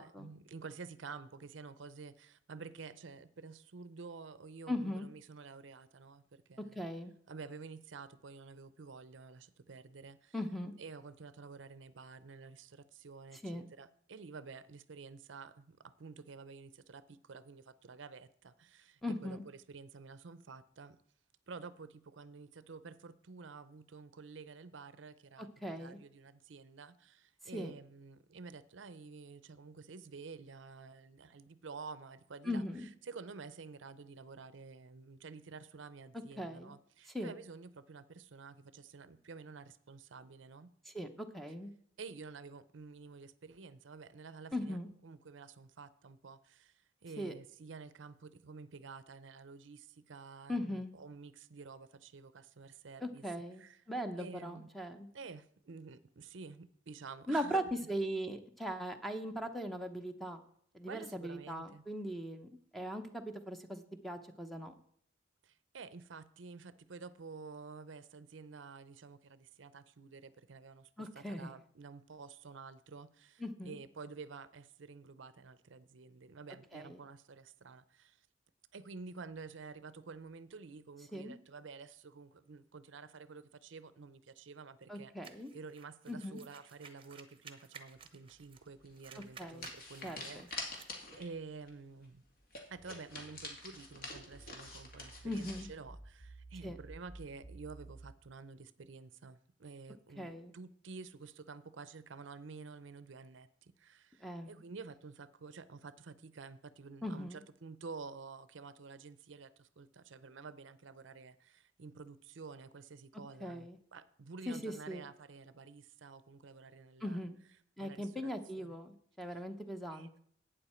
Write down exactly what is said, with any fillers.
Ecco, in qualsiasi campo, che siano cose ma perché, cioè, per assurdo io comunque non mi Mh-mh. sono laureata, no, perché Okay. vabbè avevo iniziato, poi non avevo più voglia, ho lasciato perdere Mh-mh. e ho continuato a lavorare nei bar, nella ristorazione, Sì. eccetera. E lì vabbè, l'esperienza, appunto che vabbè io ho iniziato da piccola, quindi ho fatto la gavetta e poi dopo Mh-mh. l'esperienza me la son fatta. Però dopo tipo quando ho iniziato per fortuna ho avuto un collega nel bar che era proprietario Okay. di un'azienda, Sì. ehm, e mi ha detto: "Dai, cioè comunque sei sveglia, hai il diploma di qua e di là, Mh-mh. secondo me sei in grado di lavorare mhmm, cioè di tirar su la mia azienda", Okay, no, e aveva sì. bisogno proprio una persona che facesse una più o meno una responsabile, no? Sì, okay. E io non avevo un minimo di esperienza. Vabbè, nella alla fine Mh-mh. comunque me la son fatta un po', ehm, Sì. sia nel campo di come impiegata, nella logistica, un po' Mh-mh. un mix di roba facevo, customer service. Okay, bello però, Ehm cioè eh, mh-mh, sì, diciamo. No, però ti sei cioè hai imparato le nuove abilità, cioè Quello diverse abilità, sicuramente. quindi e hai anche capito forse cosa ti piace e cosa no. Eh, infatti, infatti poi dopo vabbè 'sta azienda diciamo che era destinata a chiudere perché l'avevano spostata Okay. da da un posto a un altro e Mh-mh. poi doveva essere inglobata in altre aziende. Vabbè, era un po' Okay. una storia strana. E quindi quando cioè è arrivato quel momento lì, comunque io ho Sì. detto: "Vabbè adesso comunque, mhmm, continuare a fare quello che facevo non mi piaceva, ma perché Okay. ero rimasta da sola a Mh-mh. fare il lavoro che prima facevamo tipo in cinque, quindi era diventato Okay, troppo lineare". certo. Ehm, ho detto: "Vabbè mando un po' di curriculum, tanto adesso comunque un po' l'esperienza ce Mh-mh. l'ho". Eh, il Sì. problema è che io avevo fatto un anno di esperienza e, mhmm, Okay. tutti su questo campo qua cercavano almeno, almeno due annetti. E Eh. quindi ho fatto un sacco cioè ho fatto fatica, infatti mhmm, a un certo Mh-mh. punto ho chiamato l'agenzia e gli ho detto: "Ascolta, cioè per me va bene anche lavorare in produzione, qualsiasi cosa, Okay. ma pur di Sì, non sì, tornare a sì. fare la barista o comunque lavorare nella Mh-mh. Eh, nella che ristorazione". impegnativo, cioè veramente Eh. pesante.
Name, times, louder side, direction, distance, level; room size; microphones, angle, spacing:
voice 1, 0.0-6.9 7.3-10.3 10.8-21.0 21.5-40.7 42.0-44.8 45.0-53.2 53.6-53.8 54.2-54.7 55.1-57.6 60.9-61.8 65.4-78.3 78.7-90.8 91.1-92.2 92.7-117.2 117.8-118.3 118.6-118.8 119.3-119.4 119.9-120.1, right 4 dB, 75° right, 0.6 m, -50 dB
voice 2, 4.7-5.1 6.7-7.1 10.3-10.7 13.4-13.7 19.0-19.4 25.4-26.0 27.5-27.7 32.4-32.9 36.4-36.7 37.1-37.3 40.9-41.7 44.5-44.9 47.2-47.3 50.5-50.9 53.0-55.1 57.3-57.6 57.9-60.4 60.7-64.7 71.0-71.5 73.4-73.8 76.7-77.0 81.1-81.3 84.9-85.5 86.1-86.4 89.2-89.7 90.0-90.5 95.2-95.7 96.6-96.8 100.2-100.5 104.2-104.5 107.0-107.4 113.4-113.8 114.5-115.0 117.0-117.4 117.8-120.2, equal, ahead, 0.8 m, -39 dB
sound 1, 85.2-88.7 88.9-90.9, right 5 dB, 25° right, 0.9 m, -55 dB
sound 2, 88.8-89.0 89.6-91.4 91.7-91.8 92.0-92.1 92.5-95.7, left 2 dB, 50° left, 2.3 m, -46 dB
sound 3, 92.8-98.1, right 2 dB, 65° left, 3.2 m, -54 dB
12.0 x 8.9 x 4.4 m
head